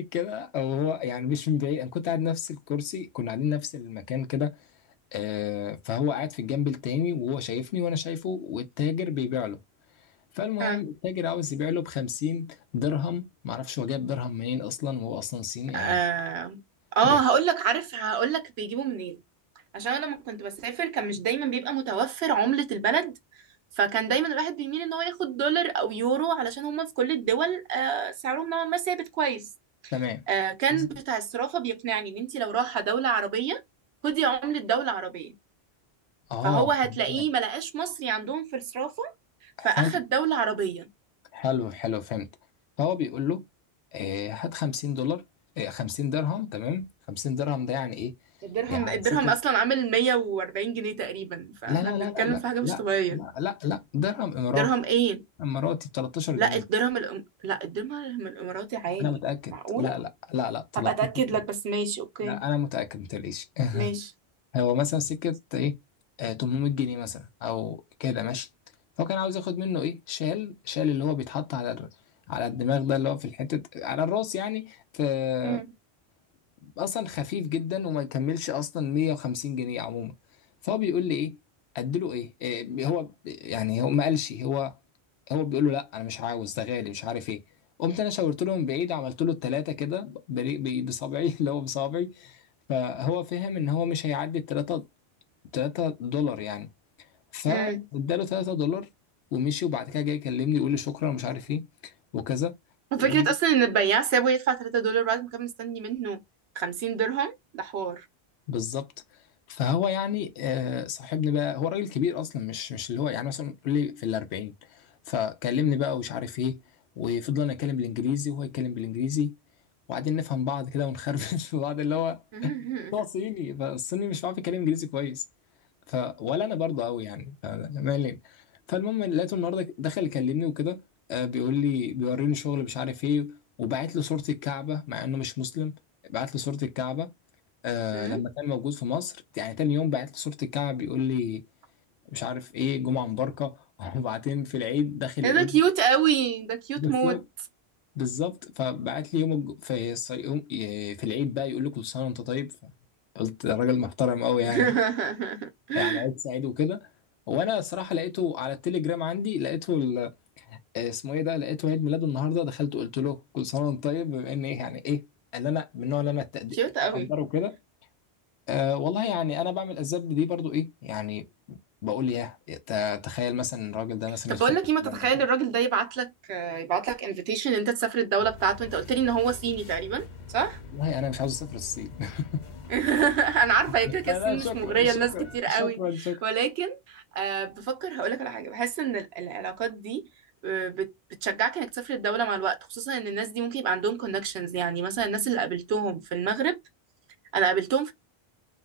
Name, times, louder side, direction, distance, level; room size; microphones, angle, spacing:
voice 1, 0.0-4.6 5.1-9.6 10.3-16.0 17.0-17.2 29.9-30.2 30.7-30.9 36.3-37.2 39.6-39.9 41.3-42.3 42.8-43.4 43.9-45.2 45.6-48.2 48.7-49.3 51.7-52.8 53.1-54.7 55.4-56.6 59.0-60.9 61.3-61.4 62.2-63.9 64.5-65.8 66.2-68.5 69.0-71.9 72.3-75.6 76.6-80.1 80.6-81.4 81.7-84.7 85.3-87.4 87.8-92.4 92.7-94.8 95.5-96.7 97.3-98.9 99.3-102.5 103.0-103.3 108.5-108.9 109.5-116.6 117.0-119.3 119.9-122.6 122.9-125.2 125.9-128.4 128.7-130.8 131.1-135.7 136.1-137.1 137.6-141.4 142.1-145.6 146.8-147.2 148.0-152.7 153.1-154.7 155.7-156.9 157.3-160.1 160.4-165.1 165.3-166.6 166.9-167.6 168.5-174.6 174.8-175.1 180.7-182.4 184.1-186.2, left 8 dB, 90° left, 0.9 m, -29 dB
voice 2, 15.7-16.6 17.0-19.2 19.7-23.2 23.8-29.5 29.8-29.9 30.3-33.6 34.0-35.4 36.4-39.1 39.4-40.9 48.4-53.2 54.5-55.2 56.4-59.2 59.5-59.9 60.8-62.4 63.7-64.1 75.4-75.6 97.5-97.8 102.9-106.2 106.6-108.0 122.3-123.0 137.9-138.2 145.2-147.2 154.4-156.0 166.5-167.1 174.3-180.6 182.7-190.0 190.4-190.9 191.2-196.6 197.3-197.9, right 7 dB, 80° right, 0.9 m, -27 dB
sound 1, 178.2-185.4, left 4 dB, 50° left, 0.7 m, -43 dB
2.6 x 2.1 x 3.5 m
omnidirectional pair, 1.1 m